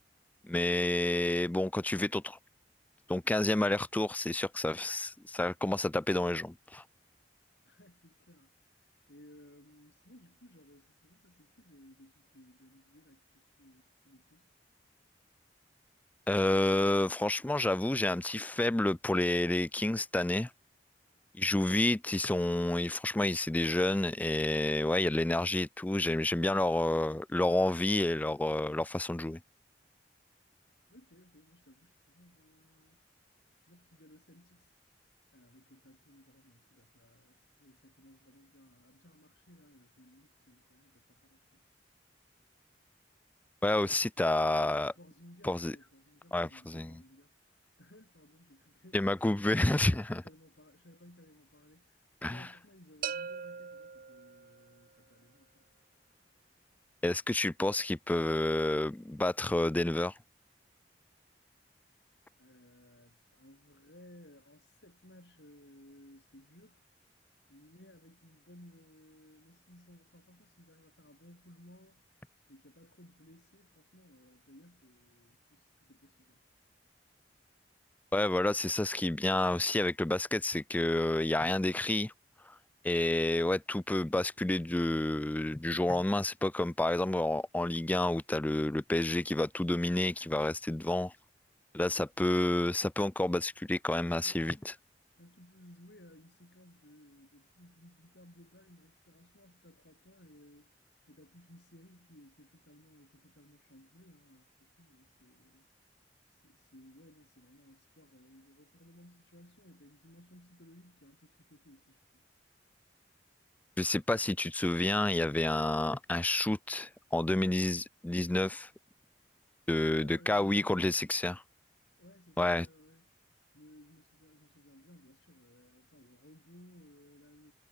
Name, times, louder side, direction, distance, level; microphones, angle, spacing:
voice 1, 0.4-2.4 3.1-6.8 16.3-20.5 21.4-29.4 43.6-44.9 45.4-45.7 46.3-46.9 48.9-50.2 52.2-52.4 57.0-60.1 78.1-82.1 82.5-82.6 82.8-91.1 91.7-94.7 113.8-118.7 119.7-121.4 122.4-122.7, left 1 dB, 10° left, 0.3 m, -29 dB
voice 2, 7.6-8.8 9.1-14.5 30.9-33.0 33.6-34.7 35.3-41.6 44.5-47.3 47.8-55.7 62.4-66.8 67.5-72.0 72.5-76.4 94.1-94.6 95.2-100.7 101.1-105.7 106.3-112.2 114.1-114.4 119.8-121.0 122.0-123.1 123.5-127.5, left 1 dB, 80° left, 7.7 m, -59 dB
sound 1, 53.0-54.9, right 7 dB, 55° right, 0.7 m, -41 dB
head